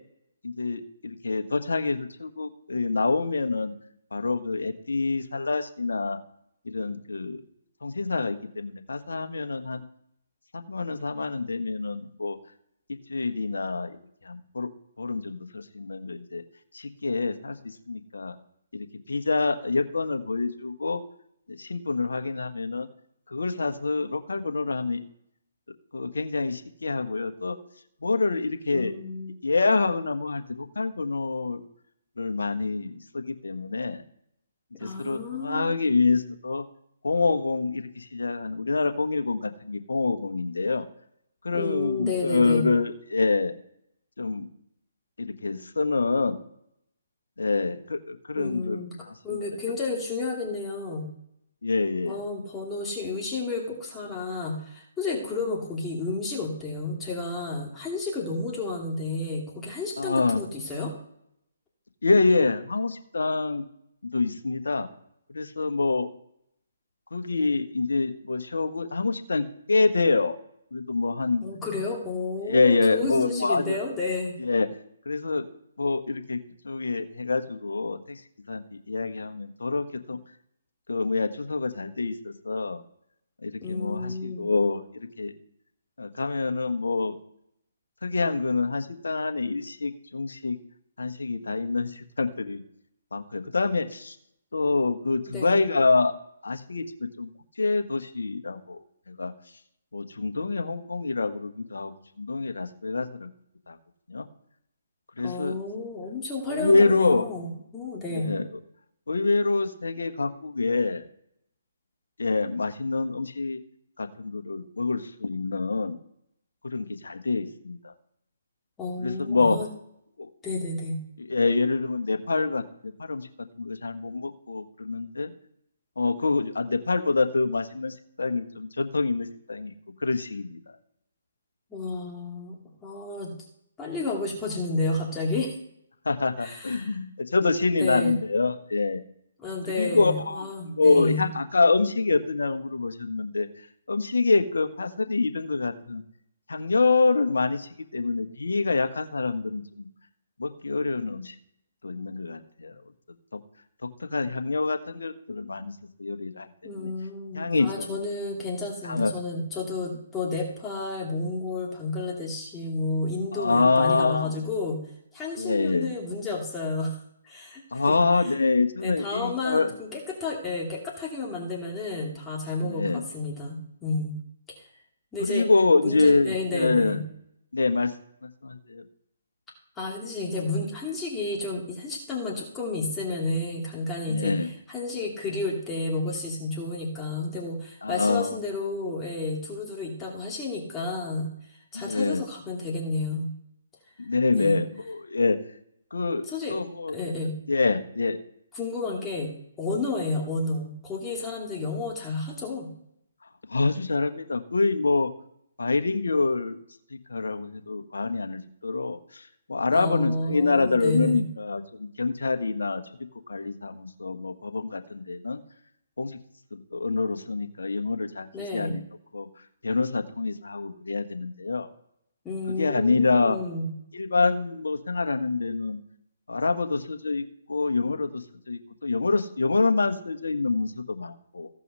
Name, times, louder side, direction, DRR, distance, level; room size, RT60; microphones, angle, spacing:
voice 1, 0.4-3.7 4.1-6.2 6.6-7.4 7.8-9.8 10.5-12.4 12.9-14.0 14.2-14.7 15.0-16.4 16.7-18.3 18.7-21.0 21.5-22.9 23.3-25.0 25.9-27.6 28.0-28.9 29.4-31.6 32.2-34.0 34.8-36.6 37.0-40.8 41.4-43.5 44.2-44.5 45.2-46.4 47.4-49.4 51.6-52.2 60.0-60.4 62.0-63.6 64.0-64.9 65.3-66.1 67.1-70.4 70.7-71.4 72.5-73.8 74.4-74.7 75.0-75.4 75.8-78.2 78.5-80.2 80.9-82.8 83.4-84.8 85.2-85.3 86.0-87.2 88.0-90.6 91.0-92.6 93.1-94.1 94.5-96.1 96.4-97.3 97.6-98.8 99.2-99.3 99.9-103.3 103.7-103.8 104.1-104.2 105.2-105.6 106.5-107.3 108.1-108.4 109.1-111.0 112.2-113.6 114.0-116.0 116.6-117.9 119.0-119.6 120.2-120.3 121.2-123.3 123.6-125.3 126.0-129.7 130.0-130.6 133.3-133.4 136.0-139.0 139.7-143.5 143.9-146.0 146.5-149.9 150.4-151.3 151.8-152.7 153.3-153.4 153.8-155.7 156.0-156.5 156.7-156.9 157.3-158.0 158.8-159.1 163.3-164.3 165.4-165.9 167.7-169.7 172.6-173.0 175.2-177.0 177.5-177.9 178.4-178.8 184.1-184.5 187.8-188.4 191.7-192.2 194.0-195.4 195.9-197.0 197.5-198.2 203.5-205.1 205.6-206.6 206.9-209.2 209.5-212.8 213.3-215.4 216.0-216.2 216.5-218.8 219.1-219.3 219.6-221.7 222.5-223.4 223.9-225.8 226.3-228.2 228.5-231.5, left 3 dB, 80° left, 7 dB, 1.3 m, -26 dB
voice 2, 28.7-29.3 34.8-36.0 41.5-42.7 48.3-48.9 49.2-51.1 52.1-60.9 71.4-74.4 83.6-84.5 95.3-95.6 105.2-108.3 118.8-119.7 120.4-121.0 131.7-132.6 132.8-133.3 133.8-135.5 136.4-136.9 137.8-138.2 139.4-141.2 156.6-164.8 165.1-167.0 167.3-168.0 168.2-168.4 168.8-174.1 175.1-175.5 175.8-177.0 179.8-191.3 191.7-193.3 194.4-194.6 196.3-196.5 196.9-197.4 198.5-199.3 199.6-202.7 209.7-211.2 218.3-218.8 222.2-223.7, left 3 dB, 15° left, -3 dB, 2.5 m, -31 dB
16.0 x 5.5 x 5.5 m, 0.74 s
hypercardioid pair, 145°, 0 cm